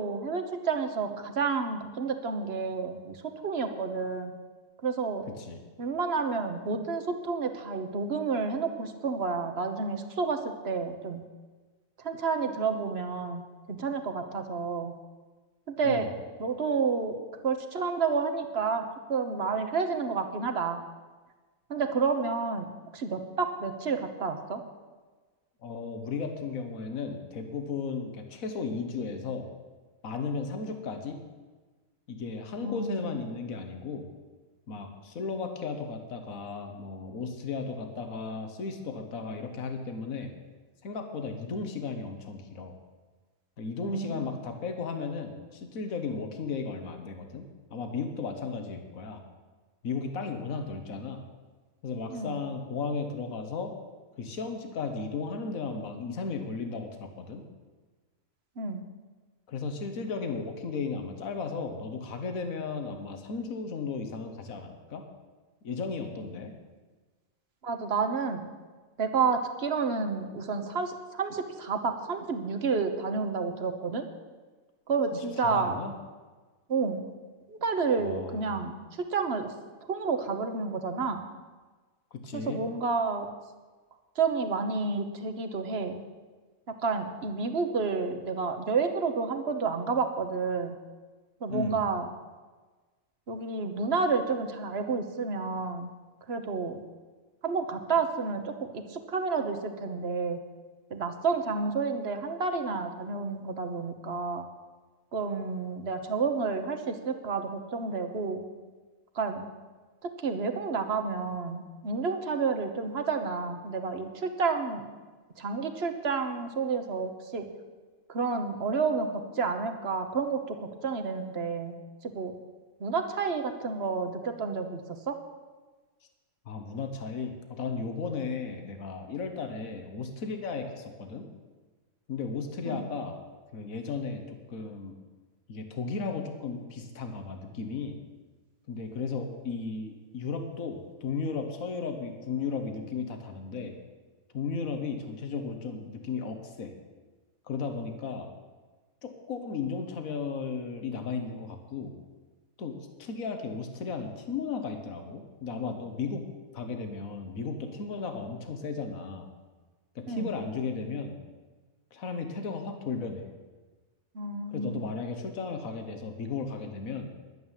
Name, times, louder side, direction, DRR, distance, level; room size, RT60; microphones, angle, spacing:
voice 1, 0.0-4.3 4.8-5.3 5.8-11.2 12.0-13.4 13.7-14.9 15.7-16.1 16.4-17.1 17.4-20.8 21.7-24.6 32.6-33.0 43.8-44.3 52.1-52.4 58.6-58.8 67.6-68.4 69.0-74.0 74.9-75.8 76.7-77.0 77.5-79.5 79.9-81.2 82.3-83.3 84.2-86.0 86.7-90.7 91.4-92.1 93.3-95.9 96.3-96.8 97.4-100.4 100.9-104.5 105.1-108.4 109.2-109.5 110.0-114.8 115.4-117.4 118.1-121.8 122.0-122.3 122.8-125.2 132.7-132.8 160.1-160.3 164.1-164.8, right 4 dB, 50° right, 6 dB, 1.3 m, -30 dB
voice 2, 5.3-5.6 15.8-16.1 25.6-29.5 30.0-31.2 32.1-34.1 34.7-40.3 40.8-42.7 43.6-49.2 49.8-51.2 51.8-53.7 54.2-57.4 59.5-65.0 65.6-66.5 75.4-75.9 78.0-78.4 82.1-82.6 91.5-91.8 126.5-131.3 132.1-133.2 133.5-135.0 135.5-138.0 138.7-143.7 144.3-146.7 147.5-148.3 149.0-151.9 152.6-156.3 156.5-159.3 159.9-161.2 161.9-163.3 164.5-167.1, left 4 dB, 75° left, 6 dB, 1.6 m, -35 dB
11.0 x 10.0 x 7.3 m, 1.3 s
omnidirectional pair, 1.4 m